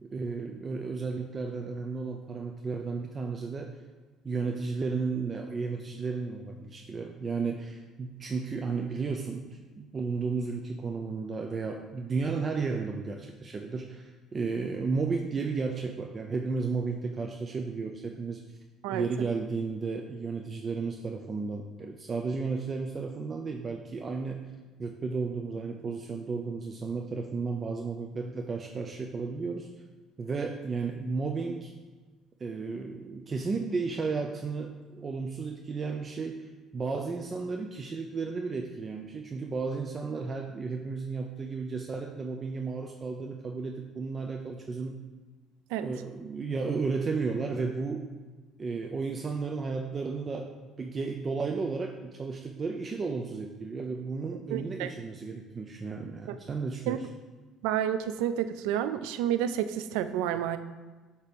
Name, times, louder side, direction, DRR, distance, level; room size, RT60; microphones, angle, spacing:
voice 1, 0.0-3.8 4.2-18.5 18.9-24.4 24.8-29.7 30.2-31.7 32.4-45.0 45.8-48.1 48.6-57.1, right 4 dB, 30° right, 3 dB, 0.5 m, -33 dB
voice 2, 18.8-19.3 45.7-45.9 54.5-54.9 56.3-56.4 56.9-57.0 57.6-60.6, right 10 dB, 90° right, 11 dB, 0.4 m, -30 dB
7.6 x 2.9 x 5.2 m, 1.3 s
cardioid pair, 100°, 0 cm